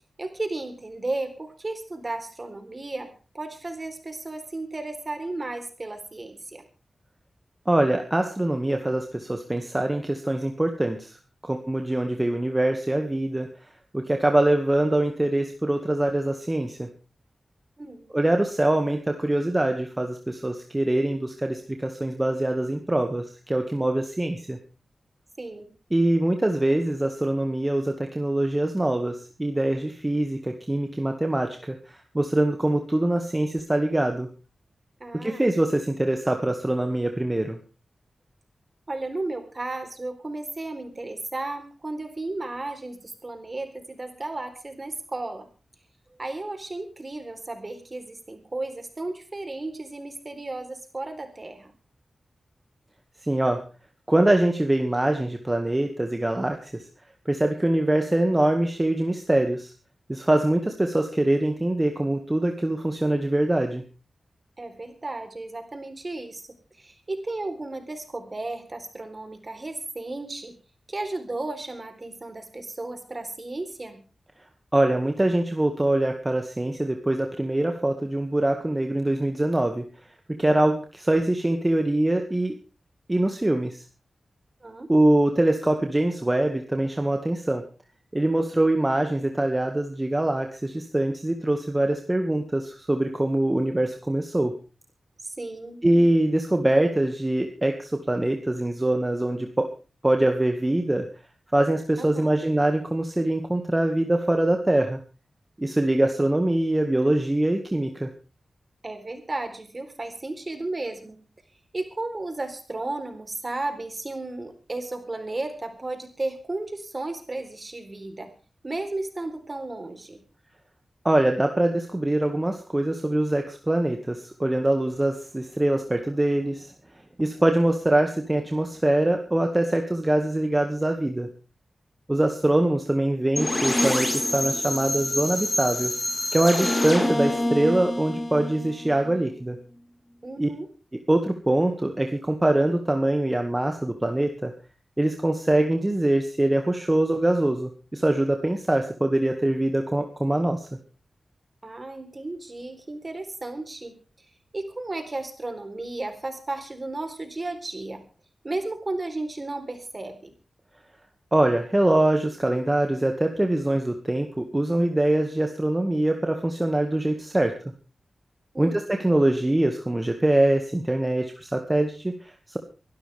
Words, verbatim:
Eu queria entender por que estudar astronomia pode fazer as pessoas se interessarem mais pela ciência. Olha, a astronomia faz as pessoas pensarem em questões importantes, como de onde veio o universo e a vida, o que acaba levando ao interesse por outras áreas da ciência. Hum, Olhar o céu aumenta a curiosidade e faz as pessoas quererem buscar explicações baseadas em provas, que é o que move a ciência. sim. E muitas vezes a astronomia usa tecnologias novas e ideias de física, química e matemática, mostrando como tudo na ciência está ligado. O que Ah, fez você se interessar por astronomia primeiro? olha, no meu caso, eu comecei a me interessar quando eu vi imagens dos planetas e das galáxias na escola. Aí eu achei incrível saber que existem coisas tão diferentes e misteriosas fora da Terra. Sim, ó. Quando a gente vê imagens de planetas e galáxias, percebe que o universo é enorme e cheio de mistérios. Isso faz muitas pessoas quererem entender como tudo aquilo funciona de verdade. É verdade, é exatamente isso. E tem alguma descoberta astronômica recente que ajudou a chamar a atenção das pessoas para a ciência? Olha, muita gente voltou a olhar para a ciência depois da primeira foto de um buraco negro em dois mil e dezenove, porque era algo que só existia em teoria e, e nos filmes. Hã? O telescópio James Webb também chamou a atenção. Ele mostrou imagens detalhadas de galáxias distantes e trouxe várias perguntas sobre como o universo começou. Sim. E descobertas de exoplanetas em zonas onde po- pode haver vida fazem as pessoas Aham. imaginarem como seria encontrar vida fora da Terra. Isso liga astronomia, biologia e química. É verdade, viu? Faz sentido mesmo. E como os astrônomos sabem se um exoplaneta pode ter condições para existir vida, mesmo estando tão longe? Olha, dá para descobrir algumas coisas sobre os exoplanetas, olhando a luz das estrelas perto deles. Isso pode mostrar se tem atmosfera ou até certos gases ligados à vida. Os astrônomos também veem se o planeta está na chamada zona habitável, que é uma distância da estrela onde pode existir água líquida. E, Uhum. e outro ponto é que, comparando o tamanho e a massa do planeta, eles conseguem dizer se ele é rochoso ou gasoso. Isso ajuda a pensar se poderia ter vida co- como a nossa. Ah, entendi, que interessante. E como é que a astronomia faz parte do nosso dia a dia, mesmo quando a gente não percebe? Olha, relógios, calendários e até previsões do tempo usam ideias de astronomia para funcionar do jeito certo. Muitas Hum, tecnologias, como G P S, internet por satélite, só-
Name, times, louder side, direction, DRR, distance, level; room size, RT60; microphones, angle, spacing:
voice 1, 0.2-6.6 17.8-18.1 25.4-25.7 35.0-35.5 38.9-45.5 46.2-51.7 64.6-66.5 66.7-70.5 70.9-74.0 84.6-84.9 95.2-95.8 102.0-102.3 108.8-111.2 111.7-118.3 118.6-120.2 140.2-140.7 151.6-153.9 154.5-158.0 158.4-160.3 168.5-168.9, right 2 dB, 40° right, 6 dB, 4.0 m, -34 dB
voice 2, 7.7-11.2 11.4-13.5 13.9-16.9 18.1-24.6 25.9-34.3 35.2-37.6 53.2-53.6 54.1-56.9 57.3-59.7 60.1-63.8 74.7-79.8 80.4-82.5 83.1-83.8 84.9-87.6 88.1-94.5 95.8-99.7 100.0-101.1 101.5-105.0 105.6-108.1 121.0-126.7 127.2-131.3 132.1-135.9 136.3-139.6 140.4-140.5 141.1-144.5 145.0-150.7 161.3-167.5 168.6-172.6, right 1 dB, 20° right, 4 dB, 1.9 m, -23 dB
sound 1, 133.4-139.2, left 1 dB, 35° left, 4.7 m, -26 dB
24.0 x 12.5 x 3.5 m, 0.35 s
cardioid pair, 50°, 0 cm